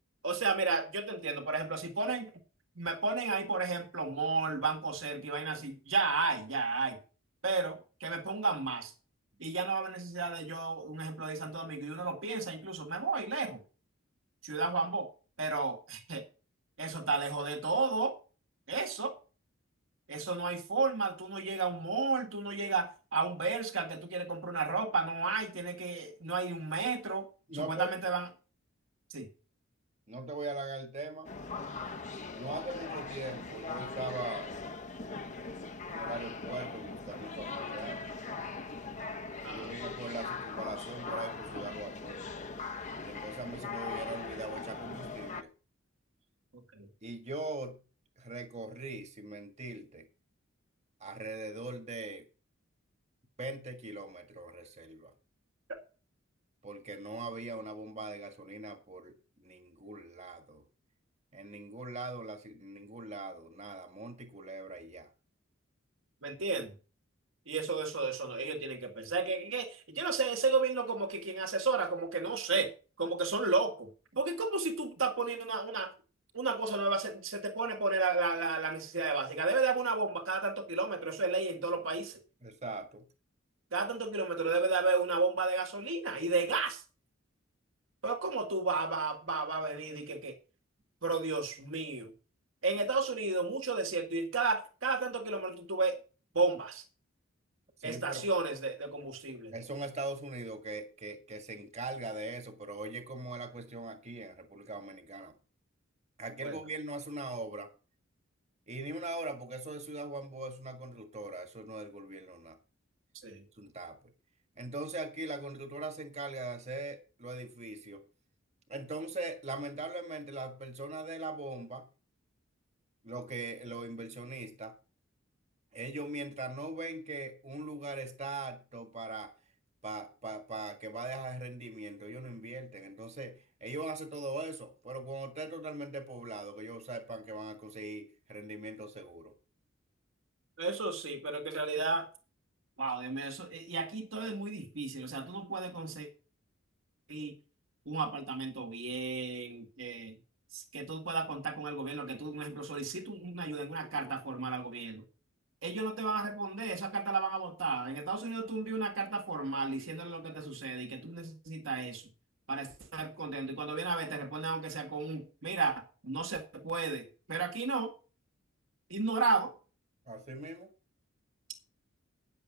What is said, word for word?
O sea, mira, yo te entiendo. Por ejemplo, si ponen, me ponen ahí, por ejemplo, Mall, Banco Cerca y vaina así, ya hay, ya hay. Pero que me pongan más. Y ya no va a haber necesidad de yo, un ejemplo de Santo Domingo, y uno lo piensa, incluso me voy lejos, Ciudad Juan Bó. Pero eso está lejos de todo. Eso. Eso no hay forma, tú no llegas a un mall, tú no llegas a un Bershka que tú quieres comprar una ropa, no hay, tiene que, no hay un metro, no, supuestamente van, sí. No te voy a alargar el tema, no hace mucho tiempo, yo estaba en el aeropuerto en Costa Rica, y yo vine por la circunvalación por ahí por Ciudad Guatemala, y entonces a mí se me hubiera olvidado echar combustible. Okay. Y yo recorrí, sin mentirte, alrededor de veinte kilómetros de reserva, porque no había una bomba de gasolina por ningún lado, en ningún lado, la, en ningún lado, nada, monte y culebra y ya. ¿Me entiendes? Y eso, eso, eso, no, ellos tienen que pensar que, que, yo no sé, ese gobierno como que quien asesora, como que no sé, como que son locos, porque es como si tú estás poniendo una, una Una cosa nueva, se, se te pone poner la, la, la necesidad básica. Debe de haber una bomba cada tantos kilómetros, eso es ley en todos los países. Exacto. Cada tantos kilómetros debe de haber una bomba de gasolina y de gas. Pero ¿cómo tú vas va, va, va a venir y que qué? Pero Dios mío. En Estados Unidos, mucho desierto y cada, cada tantos kilómetros tú ves bombas, sí, estaciones de, de combustible. Eso en Estados Unidos que, que, que se encarga de eso, pero oye cómo es la cuestión aquí en República Dominicana. Aquí el gobierno hace una obra, y ni una obra, porque eso de Ciudad Juan Bó es una constructora, eso no es del gobierno nada. Sí. Es un tape. Entonces aquí la constructora se encarga de hacer los edificios. Entonces, lamentablemente, las personas de la bomba, lo que, los inversionistas, ellos mientras no ven que un lugar está apto para... para pa, pa que va a dejar de rendimiento, ellos no invierten, entonces ellos hacen todo eso, pero cuando esté totalmente poblado, que ellos sepan que van a conseguir rendimiento seguro. Eso sí, pero que en realidad, wow, eso, y aquí todo es muy difícil, o sea, tú no puedes conseguir un apartamento bien, que, que tú puedas contar con el gobierno, que tú, por ejemplo, solicites una ayuda en una carta formal al gobierno. Ellos no te van a responder, esa carta la van a votar. En Estados Unidos tú envías una carta formal diciéndole lo que te sucede y que tú necesitas eso para estar contento. Y cuando viene a ver te responden aunque sea con un, mira, no se puede. Pero aquí no, ignorado. Así mismo.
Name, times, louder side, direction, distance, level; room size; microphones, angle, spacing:
voice 1, 0.2-2.3 2.8-7.0 7.4-8.9 9.4-13.6 14.4-15.1 15.4-16.2 16.8-18.2 18.7-19.2 20.1-27.3 27.5-28.3 29.1-29.3 39.4-39.7 46.5-46.9 55.7-55.8 66.2-66.7 67.5-72.7 73.0-75.9 76.3-82.2 83.7-86.8 88.0-90.4 91.0-92.1 92.6-96.0 96.3-96.8 97.8-99.5 106.4-106.6 113.2-113.5 140.6-142.1 142.8-146.1 147.1-147.4 147.9-150.2 150.5-155.1 155.6-162.1 162.5-167.9 168.9-169.5, right 4 dB, 70° right, 2.0 m, -33 dB
voice 2, 27.5-27.9 30.1-31.3 32.3-34.5 35.9-38.0 39.4-42.2 43.0-45.5 47.0-47.8 48.2-50.1 51.0-52.3 53.4-55.1 56.6-60.6 61.3-65.1 82.4-83.1 97.8-98.3 99.5-105.4 106.2-107.7 108.7-112.6 113.6-114.1 114.6-118.0 118.7-121.9 123.0-124.7 125.7-129.3 129.8-139.3 170.1-170.7, right 2 dB, 35° right, 1.7 m, -41 dB
sound 1, 31.2-45.4, left 4 dB, 35° left, 0.8 m, -40 dB
9.8 x 7.5 x 6.0 m
head